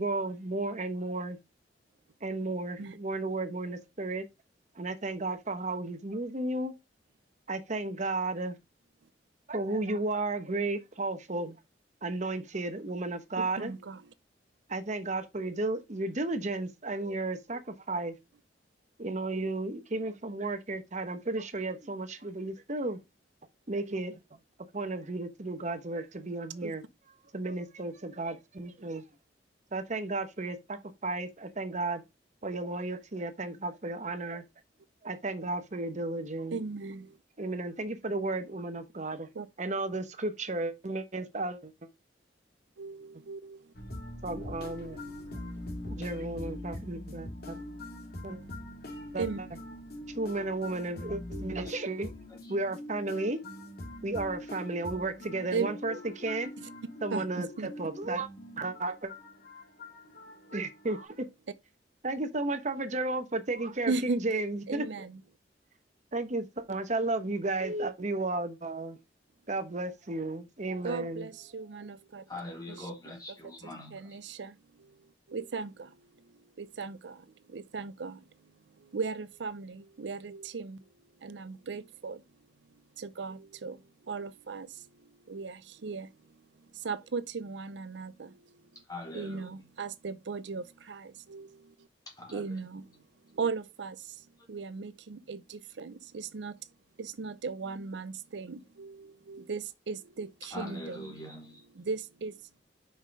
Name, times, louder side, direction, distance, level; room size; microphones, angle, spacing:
voice 1, 0.0-1.4 2.2-4.3 4.8-6.7 7.5-8.6 9.5-11.6 12.0-13.7 14.7-18.1 19.0-23.0 23.7-24.2 24.7-26.8 27.3-29.0 29.7-32.0 32.4-34.4 35.0-36.6 37.4-39.3 39.6-41.7 44.2-45.0 45.9-47.6 48.2-48.4 49.1-49.2 50.1-52.1 52.5-53.4 54.0-56.5 57.0-58.3 58.6-59.1 60.5-61.3 62.0-65.1 66.1-69.0 69.5-71.3, right 2 dB, 40° right, 1.0 m, -33 dB
voice 2, 13.4-14.0 19.3-19.6 23.9-24.0 26.6-26.7 28.8-28.9 36.5-37.2 39.3-39.5 42.8-43.7 44.8-45.8 49.2-49.4 51.3-51.4 55.5-55.7 56.6-56.7 57.1-57.7 60.3-60.5 63.9-65.2 70.8-72.3 73.9-80.8 81.2-82.2 82.7-86.4 86.7-88.6 89.1-91.9 92.3-92.8 93.2-96.6 97.0-101.2 101.7-102.6, right 4 dB, 80° right, 0.6 m, -38 dB
sound 1, 43.7-61.0, left 1 dB, 60° left, 2.1 m, -43 dB
voice 3, 72.3-74.2 88.9-89.7 92.1-92.7 92.9-93.0 100.5-101.6, left 1 dB, 20° left, 1.8 m, -43 dB
5.7 x 5.5 x 4.7 m
head